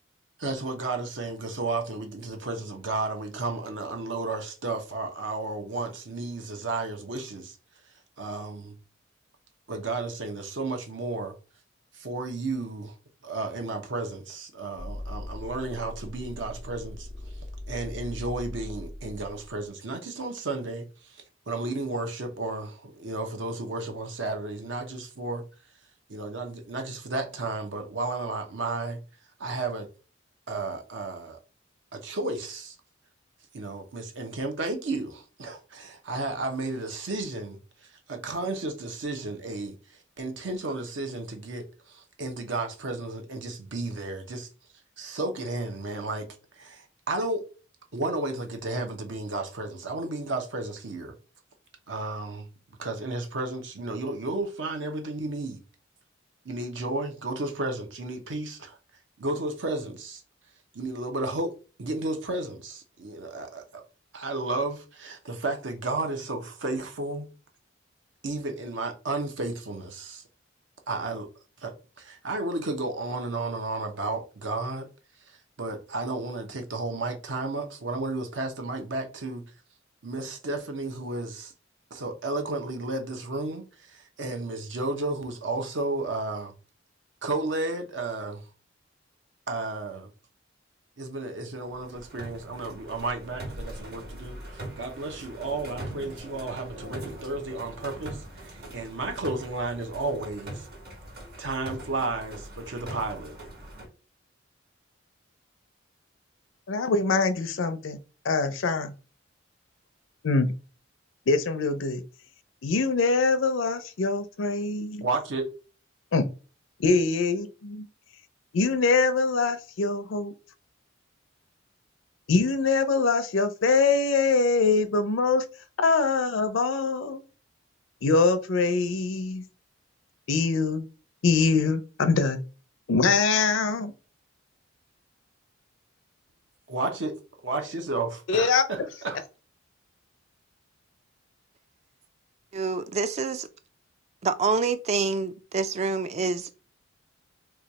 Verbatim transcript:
That's what God is saying, because so often we get into the presence of God and we come and unload our stuff, our, our wants, needs, desires, wishes. Um, but God is saying there's so much more for you uh, in my presence. Uh, I'm, I'm learning how to be in God's presence and enjoy being in God's presence, not just on Sunday when I'm leading worship, or, you know, for those who worship on Saturdays, not just for, you know, not, not just for that time, but while I'm at my, I have a, uh, uh, a choice, you know, Miss N. Kim, thank you. I, I made a decision, a conscious decision, a intentional decision to get into God's presence and just be there, just soak it in, man. Like, I don't want to wait till I get to heaven to be in God's presence. I want to be in God's presence here. Um, because in his presence, you know, you'll, you'll find everything you need. You need joy, go to his presence. You need peace, go to his presence. You need a little bit of hope, get into his presence. You know, I, I love the fact that God is so faithful, even in my unfaithfulness. I, I, I really could go on and on and on about God, but I don't want to take the whole mic time up. So what I'm going to do is pass the mic back to Miss Stephanie, who has so eloquently led this room, and Miss JoJo, who's also uh, co-led. Uh, uh, it's been a, it's been a wonderful experience. I'm going to be on mic back because I got some work to do. God bless you all. I pray that you all have a terrific Thursday on purpose. And my closing line is always, time flies, but you're the pilot. And I'll remind you something, uh, Sean. Hmm. Listen real good. You never lost your praise. Watch it. Mm. Yeah. You never lost your hope. You never lost your faith, but most of all, your praise. Feel here. I'm done. Wow. Watch it. Watch yourself. Yeah. This is the only thing this room is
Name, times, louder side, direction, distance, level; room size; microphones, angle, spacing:
voice 1, 0.4-7.6 8.2-8.7 9.7-11.3 11.9-13.0 13.2-17.1 17.7-25.4 26.1-29.0 29.4-29.9 30.5-31.4 31.9-32.8 33.5-44.5 45.0-46.3 46.5-47.5 47.9-51.1 51.9-52.5 52.8-55.6 56.4-58.8 59.2-60.2 60.7-61.5 61.8-63.8 64.1-67.3 68.2-70.2 70.9-71.3 71.6-74.9 75.3-79.4 80.0-81.5 81.9-86.5 87.2-88.4 89.5-90.1 91.0-100.7 101.4-103.3 115.0-115.5 136.7-137.1 137.4-139.2, right 2 dB, 70° right, 0.8 m, -33 dB
sound 1, 14.7-19.6, left 1 dB, 90° right, 1.4 m, -39 dB
sound 2, 91.6-103.9, right 1 dB, 50° right, 1.5 m, -41 dB
voice 2, 106.7-108.0 108.2-108.9 110.2-110.5 111.3-112.0 112.6-115.1 116.1-116.3 116.8-117.9 118.5-120.3 122.3-125.4 125.8-127.2 128.0-129.4 130.3-130.8 131.2-132.4 132.9-133.9 138.3-138.6, left 4 dB, 85° left, 0.5 m, -23 dB
voice 3, 142.5-143.5 144.2-146.5, right 4 dB, 35° right, 0.3 m, -27 dB
3.1 x 2.3 x 4.0 m
head